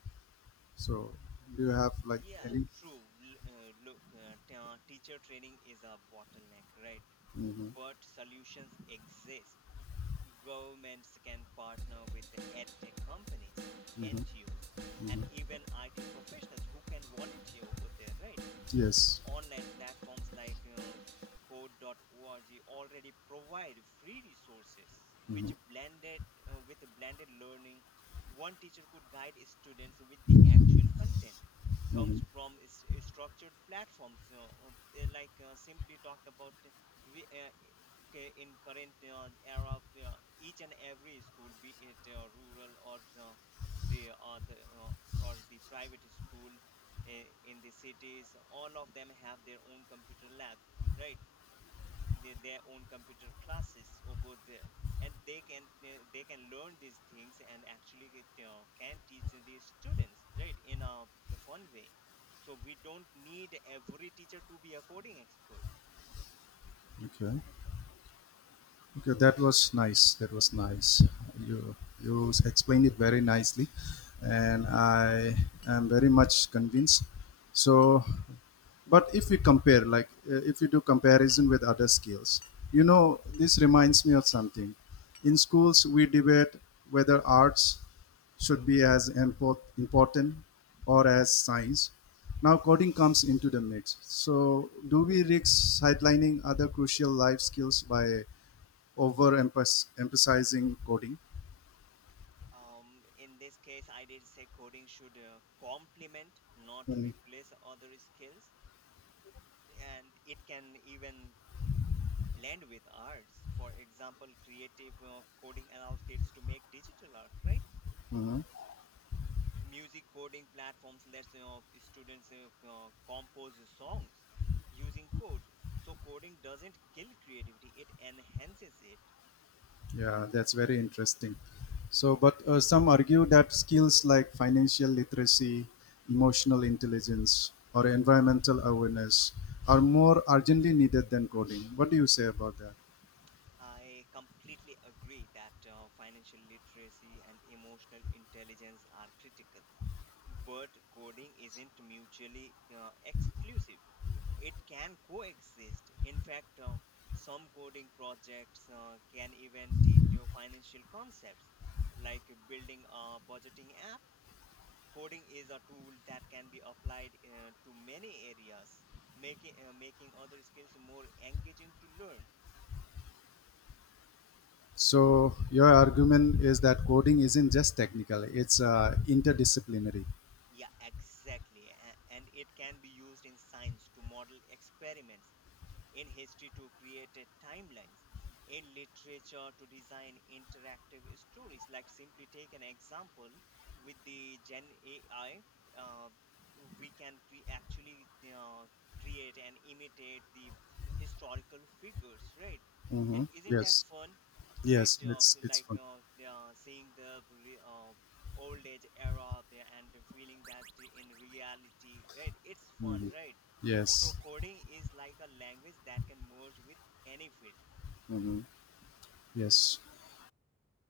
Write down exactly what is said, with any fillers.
So, do you have like Yeah, any? true. L- uh, look, uh, t- uh, teacher training is a bottleneck, right? Hmm. But solutions exist. Governments can partner with the edtech companies, Hmm. N G Os, and Hmm. even I T professionals who can volunteer over there, right? Yes. Online platforms like uh, code dot org already provide free resources which Hmm. blended uh, with blended learning. One teacher could guide students with the actual content Hmm. comes from is, is structured platforms, you know, um, eh, like uh, simply talked about uh, we, uh, okay, in current uh, era, uh, each and every school, be it uh, rural or uh, the or the uh, or the private school uh, in the cities, all of them have their own computer labs, right? Their, their own computer classes over there, and they can uh, they can learn these things and actually get, uh, can teach these students, right, in a fun way. So we don't need every teacher to be a coding expert. Okay. Okay, that was nice. That was nice. You you explained it very nicely, and I am very much convinced. So, but if we compare, like uh, if we do comparison with other skills, you know, this reminds me of something. In schools, we debate whether arts should be as import, important or as science. Now, coding comes into the mix. So, do we risk sidelining other crucial life skills by over emphasizing coding? Um, in this case, I did say coding should uh, complement, not Mhm. replace other skills, and it can even blend with arts. For example, creative uh, coding allows kids to make digital art, right? Mhm. Music coding platforms lets, you know, students uh, uh, compose songs using code. So coding doesn't kill creativity, it enhances it. Yeah, that's very interesting. So, but uh, some argue that skills like financial literacy, emotional intelligence, or environmental awareness are more urgently needed than coding. What do you say about that? I completely agree that uh, financial literacy and emotional intelligence are critical, but coding isn't mutually uh, exclusive. It can coexist. In fact, uh, some coding projects uh, can even teach you financial concepts like building a budgeting app. Coding is a tool that can be applied uh, to many areas, making uh, making other skills more engaging to learn. So, your argument is that coding isn't just technical; it's uh, interdisciplinary. Yeah, exactly. A- and it can be used in science to model experiments, in history to create uh, timelines, in literature to design interactive stories. Like, simply take an example with the Gen A I, uh, we can cre- actually uh, create and imitate the historical figures, right? And Mm-hmm. isn't that Yes, fun? Right, yes, uh, it's it's like fun. uh, uh, seeing the re- uh, old age era there and feeling that in reality, right? It's fun, Mhm. right? So Yes. coding is like a language that can merge with any field. Hmm. Yes.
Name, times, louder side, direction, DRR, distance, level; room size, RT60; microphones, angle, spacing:
voice 1, 0.8-1.1 1.5-2.6 7.4-7.7 14.0-14.2 15.0-15.2 18.7-19.2 25.3-25.5 30.3-30.9 31.9-32.2 43.8-44.0 45.1-45.2 59.9-60.0 67.0-67.4 69.1-71.7 72.0-77.0 77.5-78.4 78.9-82.4 82.7-84.7 85.2-86.5 86.9-87.8 88.4-90.4 90.9-91.9 92.4-98.2 99.0-101.2 106.9-107.1 111.6-112.3 118.1-118.7 124.5-124.6 129.9-131.4 131.9-135.7 136.1-139.3 139.6-142.7 159.8-160.2 174.8-180.0 202.9-203.8 204.6-205.3 212.8-213.1 213.6-214.1 218.1-218.4 219.3-219.8, left 7 dB, 85° left, 0.4 m, -26 dB
voice 2, 2.1-7.0 7.7-9.6 10.2-13.7 14.0-14.6 15.1-18.4 19.2-31.4 31.9-36.7 37.1-37.7 38.1-43.4 43.6-50.6 51.0-51.2 52.1-54.7 55.0-61.9 62.4-65.6 102.5-108.5 109.7-111.3 112.2-117.6 119.3-125.4 125.8-129.0 143.2-149.6 150.0-153.8 154.4-161.5 162.0-164.0 164.5-164.6 164.9-172.3 180.5-185.3 185.7-188.0 188.5-195.4 195.7-196.1 196.5-198.7 199.0-202.6 203.1-204.2 204.7-208.0 208.4-213.3 214.0-216.8 217.0-217.6, right 3 dB, 30° right, 1.9 m, -53 dB
Drum kit / Drum, 11.8-21.4, right 1 dB, 50° right, 2.3 m, -47 dB
Glass, 75.6-75.9 76.8-77.0 77.8-78.1 79.4-79.6 80.1-80.2 81.3-81.6 82.4-82.7 83.3-83.5 84.3-84.5 85.1-85.3 86.4-86.6, left 5 dB, 30° left, 3.5 m, -57 dB
sound 1, 210.4-212.4 213.9-215.7, right 7 dB, 80° right, 1.7 m, -59 dB
open air
head